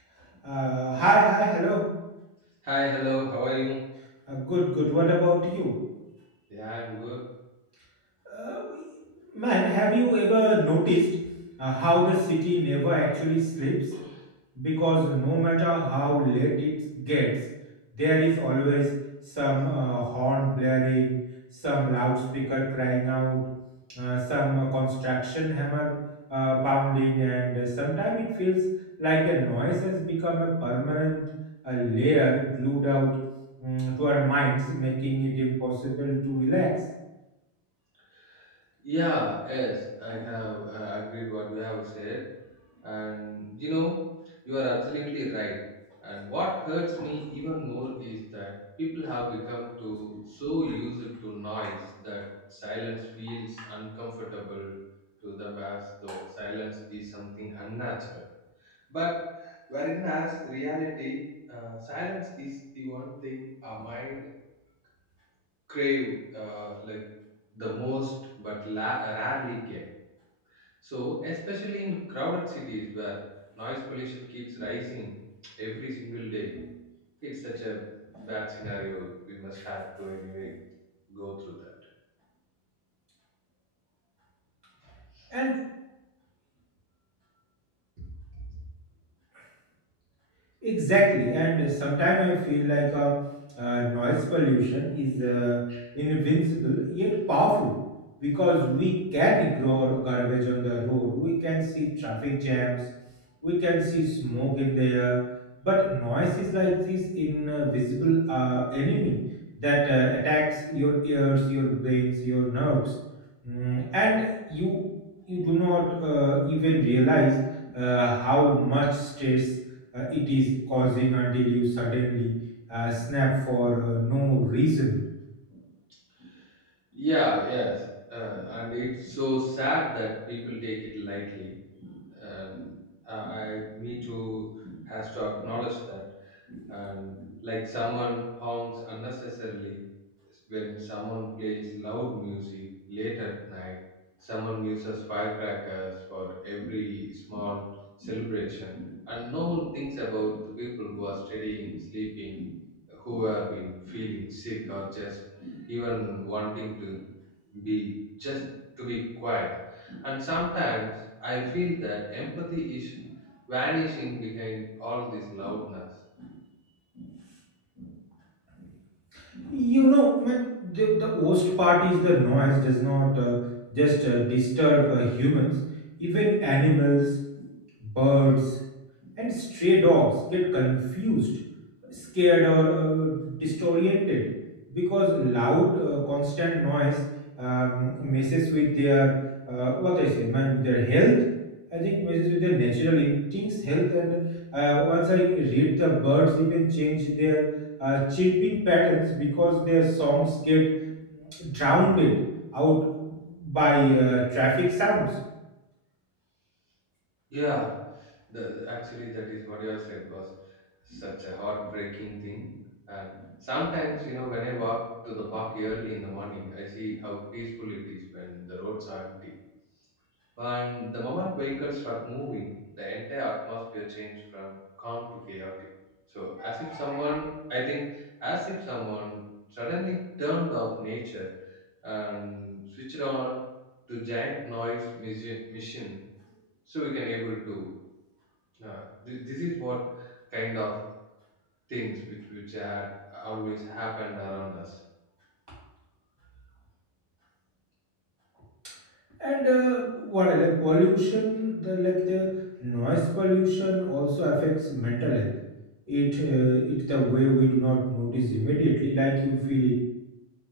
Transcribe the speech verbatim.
Uh, hi, hi, hello. Hi, hello, how are you? Uh, good, good. What about you? Yeah, I'm good. Uh, Man, have you ever noticed uh, how the city never actually sleeps? Because no matter how late it gets, there is always some uh, horn blaring, some loudspeaker crying out, uh, some uh, construction hammer uh, pounding, and uh, sometimes it feels like the noise has become a permanent uh, layer glued out mm, to our minds, making it impossible to relax. Yeah, yes, I have uh, agreed what you have said. And you know, you are absolutely right. And what hurts me even more is that people have become to so used to noise that silence feels uncomfortable to them as though silence is something unnatural. But whereas reality, uh, silence is the one thing our mind crave uh, like the most but la- rarely get. So especially in crowded cities where noise pollution keeps rising every single day, it's such a bad scenario. We must have to anyway go through that. And exactly, and sometimes I feel like uh, uh, noise pollution is uh, invincible yet powerful because we can ignore garbage on the road, we can see traffic jams, we can see smoke in the air, but noise is like this invisible uh, enemy that uh, attacks your ears, your brains, your nerves, Mm, and you you do not uh, even realize uh, how much stress uh, it is causing until you suddenly uh, snap for uh, no reason. Yeah, yes, uh, and it's so sad that people take it lightly. And uh, I, me too, has to acknowledge that. And like someone honks unnecessarily, when someone plays loud music late at night, someone uses firecrackers for every small celebration, and no one thinks about the people who are studying, sleeping, who have been feeling sick, or just even wanting to be just to be quiet. And sometimes I feel that empathy is vanishing behind all this loudness. You know, man, the, the worst part is the noise does not uh, just uh, disturb uh, humans, even animals, birds, and stray dogs get confused, scared, or uh, disoriented because loud, uh, constant noise um, messes with their uh, what I say, man, with their health. I think messes with their natural instincts, health, and uh, once I read the birds even change their uh, chirping patterns because their songs get mm, drowned out by uh, traffic sounds. Yeah, the, actually that is what you have said was such a heartbreaking thing. And sometimes, you know, when I walk to the park early in the morning, I see how peaceful it is when the roads are empty. And the moment vehicles start moving, the entire atmosphere changes from calm to chaotic. So, as if someone, I think, as if someone suddenly turned off nature and switched on to giant noise machine, machine so we can able to. Uh, th- this is what kind of things which which had always happened around us. And uh, what I like pollution, the like the noise pollution also affects mental health. It uh, it the way we do not notice immediately, like you feel it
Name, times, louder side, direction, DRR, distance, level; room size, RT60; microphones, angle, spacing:
voice 1, 0.4-1.9 4.3-5.7 8.2-8.8 9.3-11.1 11.6-13.8 14.5-17.3 18.0-18.9 19.4-21.1 21.6-23.4 23.9-26.0 26.3-28.6 29.0-31.2 31.6-33.1 33.6-36.7 40.1-40.2 85.3-85.6 90.6-93.2 93.6-95.6 95.9-97.7 98.2-102.8 103.4-105.2 105.6-109.1 109.6-112.9 113.4-114.8 115.3-117.4 117.6-119.5 119.9-122.3 122.7-125.0 131.8-131.9 132.5-132.7 133.2-133.3 133.9-134.0 134.6-134.8 136.5-136.7 137.2-137.3 146.6-146.7 147.3-147.4 148.0-148.1 150.9-151.0 151.7-151.8 152.3-152.5 153.1-153.2 153.9-154.0 155.4-155.6 159.9-160.0 165.4-165.5 166.2-166.3 166.9-167.1 167.8-167.9 169.3-173.4 173.7-175.6 176.0-177.5 177.9-178.6 179.0-181.3 181.8-184.3 184.7-187.0 187.4-189.1 189.5-191.2 191.7-194.2 194.5-197.5 197.8-200.7 201.1-202.1 202.5-205.1 212.4-212.5 213.1-213.2 216.9-217.0 226.7-226.8 249.2-255.3 255.9-259.7, right 1 dB, 20° right, -8 dB, 1.2 m, -24 dB
voice 2, 2.6-3.9 6.5-7.3 13.5-13.7 13.9-14.2 38.1-38.5 38.8-42.2 42.8-45.6 46.0-54.7 55.2-58.2 58.6-64.3 65.7-67.0 67.5-69.8 70.5-75.1 75.6-76.6 77.2-80.5 81.1-81.7 84.8-85.3 95.7-95.9 126.2-126.5 126.9-131.5 132.1-132.7 133.0-134.5 134.9-136.4 136.7-137.2 137.4-139.8 140.5-143.8 144.2-147.7 148.0-148.7 149.1-152.4 152.9-155.2 155.7-157.0 157.5-158.5 158.8-162.9 163.5-165.9 207.3-210.4 210.9-212.4 212.9-213.1 213.4-219.3 220.4-225.7 226.1-229.2 229.5-231.6 231.8-233.5 233.9-236.0 236.7-237.7 238.6-240.8 241.7-244.8, equal, 60° right, -9 dB, 1.1 m, -33 dB
2.7 x 2.1 x 3.1 m, 0.97 s
omnidirectional pair, 1.2 m